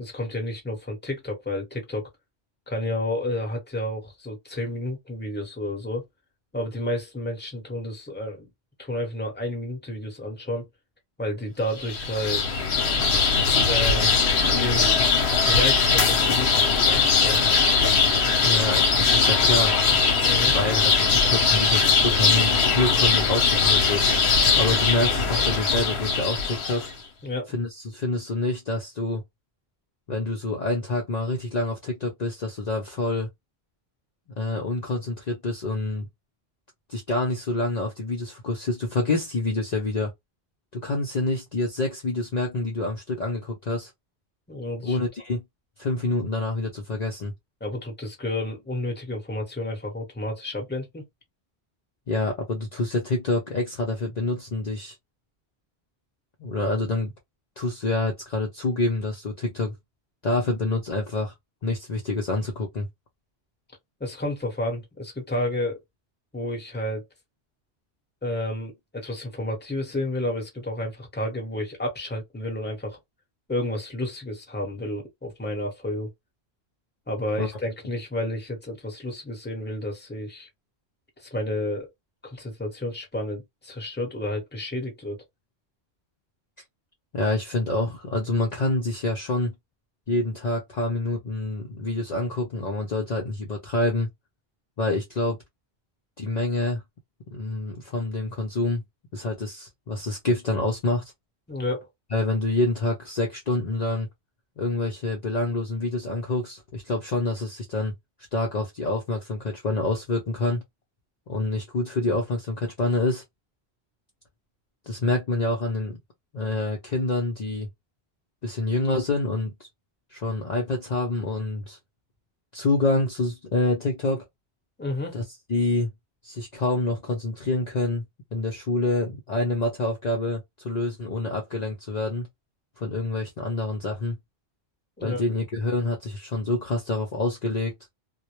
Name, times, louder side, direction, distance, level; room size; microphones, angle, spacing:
voice 1, 0.0-2.1 2.7-6.0 6.5-8.5 8.8-10.7 11.2-12.6 13.5-15.0 15.4-17.4 20.2-20.5 27.2-27.5 44.5-45.0 47.6-51.0 64.0-65.8 66.3-67.0 68.2-73.0 73.5-76.1 77.1-80.5 81.2-81.9 82.2-85.2 101.5-101.9 124.8-125.2 135.0-135.2, left 1 dB, 10° left, 0.9 m, -31 dB
Birds in Montreal, 11.8-26.9, left 5 dB, 75° left, 0.9 m, -20 dB
voice 2, 18.4-19.8 20.5-24.1 24.6-26.9 27.5-29.2 30.1-33.3 34.4-36.1 36.9-40.1 40.7-43.9 44.8-45.4 45.8-47.3 52.1-54.9 56.4-57.1 57.6-59.8 60.2-61.3 61.6-62.9 77.4-77.5 87.1-89.5 90.1-94.1 94.8-95.4 96.2-96.8 97.3-98.8 99.1-101.0 102.1-104.1 104.6-107.9 108.3-110.6 111.3-113.2 114.9-116.0 116.3-117.7 118.4-119.7 120.1-121.8 122.5-124.2 125.1-125.2 125.5-125.9 126.2-128.0 128.3-132.3 132.8-134.2 135.0-137.7, left 2 dB, 50° left, 0.6 m, -27 dB
2.2 x 2.0 x 2.9 m
omnidirectional pair, 1.1 m